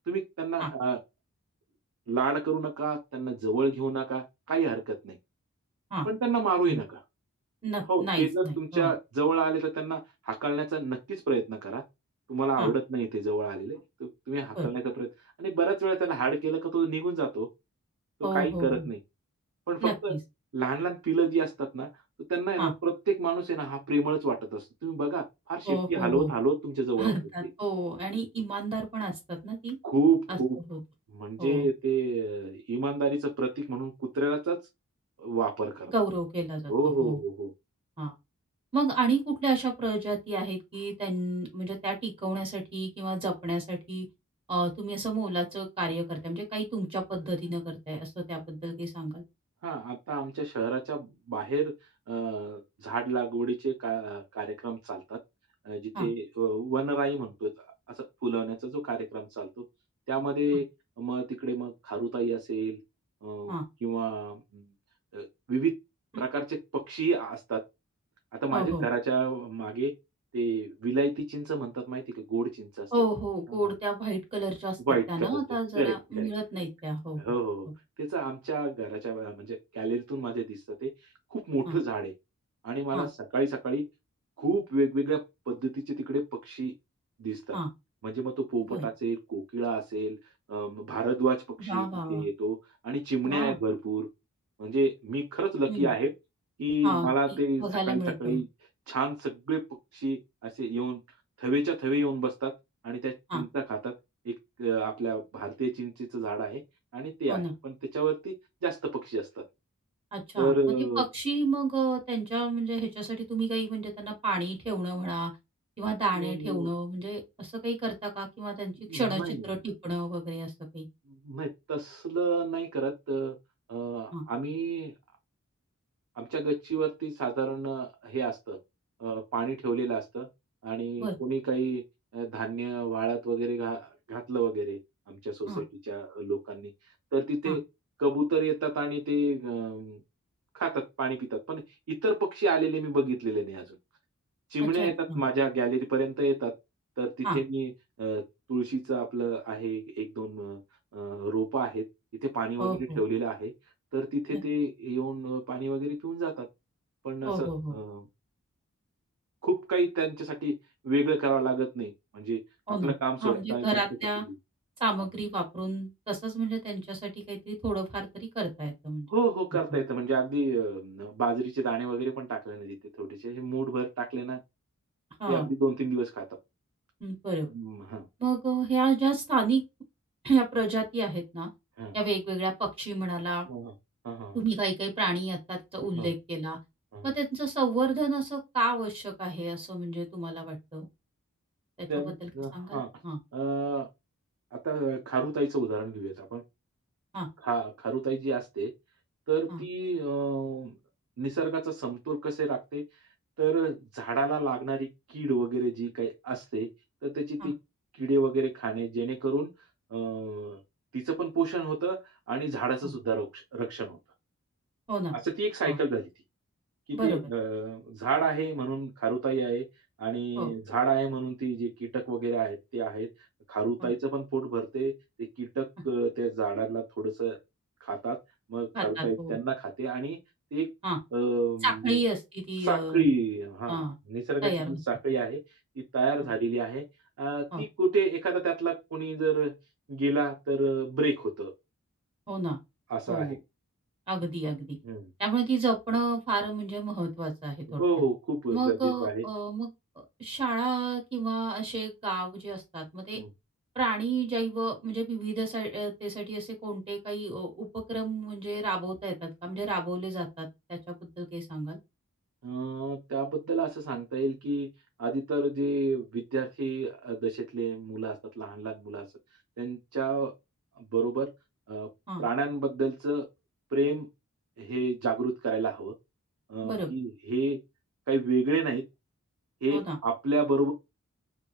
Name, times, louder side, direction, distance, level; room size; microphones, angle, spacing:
voice 1, 0.1-1.0 2.1-5.2 6.0-7.0 7.9-11.8 12.3-15.1 15.4-17.5 18.3-19.0 19.7-20.1 20.5-21.9 22.3-27.1 29.8-30.6 31.1-34.6 35.2-35.9 36.7-37.5 49.6-51.7 52.1-55.2 55.6-57.5 57.9-59.6 60.1-60.7 61.0-62.8 63.2-63.5 63.8-64.7 65.1-65.7 66.2-67.6 68.3-69.9 70.3-72.9 74.9-75.3 75.7-76.3 77.2-77.7 78.0-80.9 81.3-82.1 82.6-83.8 84.4-86.7 87.2-87.6 88.0-90.2 90.5-92.6 92.8-94.1 94.6-96.1 96.6-98.5 98.9-99.7 99.9-101.0 101.4-102.6 102.8-104.0 104.2-106.6 106.9-108.3 108.6-109.4 110.4-111.0 116.1-116.7 118.9-119.5 121.2-123.4 123.7-124.9 126.2-128.6 129.0-130.3 130.6-131.8 132.1-134.8 135.1-136.7 137.1-137.6 138.0-140.0 140.5-141.6 141.9-143.8 144.5-146.5 147.0-147.7 148.0-148.2 148.5-150.6 150.9-151.8 152.2-153.5 153.9-156.5 157.0-158.0 159.4-160.6 160.8-162.4 162.8-163.8 169.1-174.4 175.3-176.3 177.5-178.1 181.8-182.0 183.5-183.7 184.0-184.4 185.9-186.1 186.9-187.1 191.9-192.9 193.3-193.9 194.5-196.4 197.4-198.7 199.3-200.8 201.2-202.8 203.4-206.7 207.0-207.6 208.0-209.5 209.9-210.6 210.9-212.0 212.3-214.0 215.1-216.1 216.9-219.7 220.0-223.1 223.5-224.9 225.4-227.4 227.8-228.2 228.5-230.2 230.5-230.7 231.1-232.0 232.6-233.8 234.1-235.4 235.8-236.8 237.2-239.6 239.9-241.5 242.9-243.4 244.8-245.1 247.7-249.2 253.1-253.3 262.4-264.7 265.0-269.1 269.6-270.3 270.9-271.3 271.7-271.9 272.2-273.3 273.7-274.1 274.6-275.9 276.5-277.6 278.1-278.8 279.6-280.7, right 4 dB, 80° right, 0.5 m, -30 dB
voice 2, 7.6-8.9 12.6-12.7 14.5-14.7 18.2-18.9 19.8-20.2 22.6-22.7 25.6-26.3 27.0-29.8 30.3-30.8 31.4-31.7 35.9-37.2 38.0-38.1 38.7-44.1 44.5-49.2 55.9-56.1 63.5-63.6 68.5-68.8 72.9-74.8 75.1-77.2 81.6-81.8 82.9-83.1 87.5-87.7 88.7-88.8 91.6-92.2 93.2-93.6 95.7-95.9 96.8-97.1 97.6-98.4 103.3-103.4 107.3-107.5 110.1-110.5 111.0-115.3 115.8-120.9 124.1-124.2 131.0-131.2 135.5-135.6 137.4-137.6 144.8-145.2 147.2-147.4 152.6-153.0 154.3-154.4 157.2-157.8 162.7-162.9 163.2-164.2 164.8-169.1 169.7-169.8 175.2-175.5 177.0-177.5 178.2-179.6 180.2-181.5 181.9-183.5 184.3-186.6 187.0-190.9 191.8-193.2 197.1-197.3 199.5-199.6 207.4-207.5 212.8-212.9 214.9-215.1 215.7-215.8 216.9-217.2 220.4-220.5 223.8-223.9 228.7-229.3 230.8-231.0 231.6-233.1 233.7-234.0 234.4-234.8 237.5-237.6 242.3-242.6 243.1-243.4 244.1-244.8 245.2-247.8 248.5-249.7 250.2-253.2 253.8-261.8 272.1-272.2 276.6-276.9 279.7-280.0, right 3 dB, 25° right, 0.6 m, -31 dB
3.0 x 2.2 x 2.3 m
head